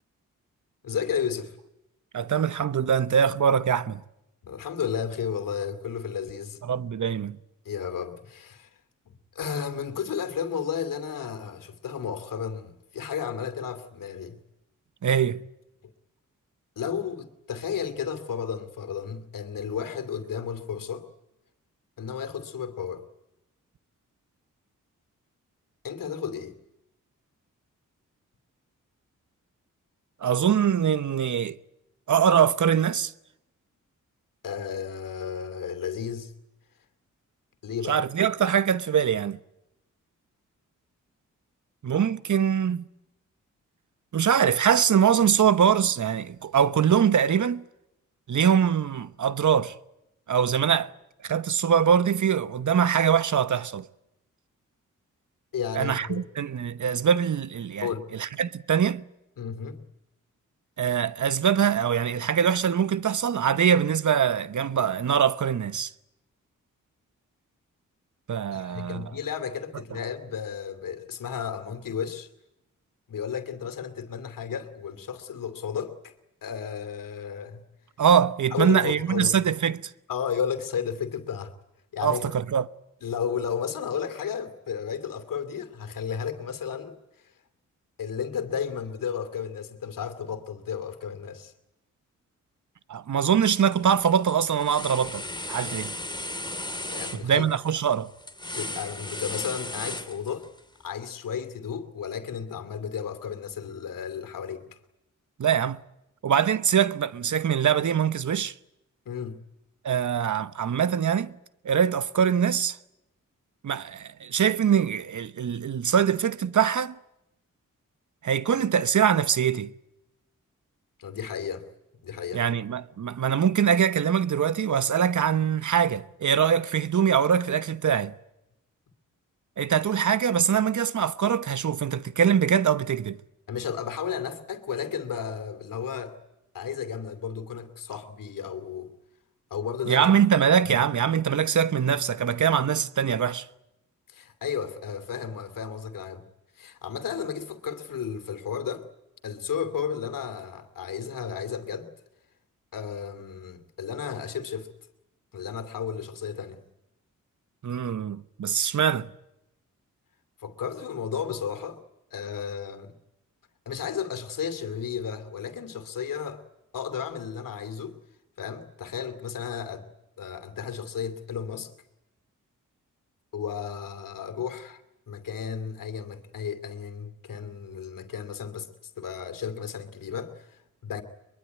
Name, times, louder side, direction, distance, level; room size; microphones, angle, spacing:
voice 1, 0.8-1.6 4.4-6.6 7.6-8.7 9.1-14.4 16.8-21.1 22.0-23.0 25.8-26.6 34.4-36.3 37.6-38.0 55.5-56.2 57.8-58.1 59.4-59.8 68.5-72.3 73.1-76.1 76.4-77.6 78.5-79.4 80.1-81.5 81.9-82.3 83.0-87.0 88.0-91.5 96.8-97.5 98.6-100.5 100.8-104.8 109.1-109.4 121.0-121.7 122.0-122.4 133.5-136.2 136.5-138.9 139.5-140.1 144.1-146.2 146.5-148.8 149.2-151.9 152.7-154.7 155.3-156.6 160.4-161.8 162.1-163.0 163.7-166.4 166.7-168.0 168.4-169.9 170.2-171.7 173.3-174.8 175.1-181.0, left 7 dB, 80° left, 2.6 m, -33 dB
voice 2, 2.1-4.0 6.7-7.4 15.0-15.4 30.2-31.6 32.1-33.1 37.9-39.4 41.8-42.8 44.1-47.6 48.3-49.7 50.3-50.9 51.2-53.9 55.7-57.9 58.1-59.0 60.8-65.9 68.3-69.1 78.0-79.8 82.0-82.6 92.9-95.9 97.1-98.1 105.4-105.8 106.2-108.5 109.8-111.4 111.6-112.8 113.6-117.0 118.2-119.7 122.3-128.1 129.6-133.2 139.9-143.4 157.6-159.1, right 8 dB, 65° right, 1.1 m, -23 dB
sound 1, 93.4-93.8 94.1-100.6, left 1 dB, 15° left, 2.6 m, -36 dB
23.0 x 23.0 x 9.5 m
cardioid pair, 50°, 32 cm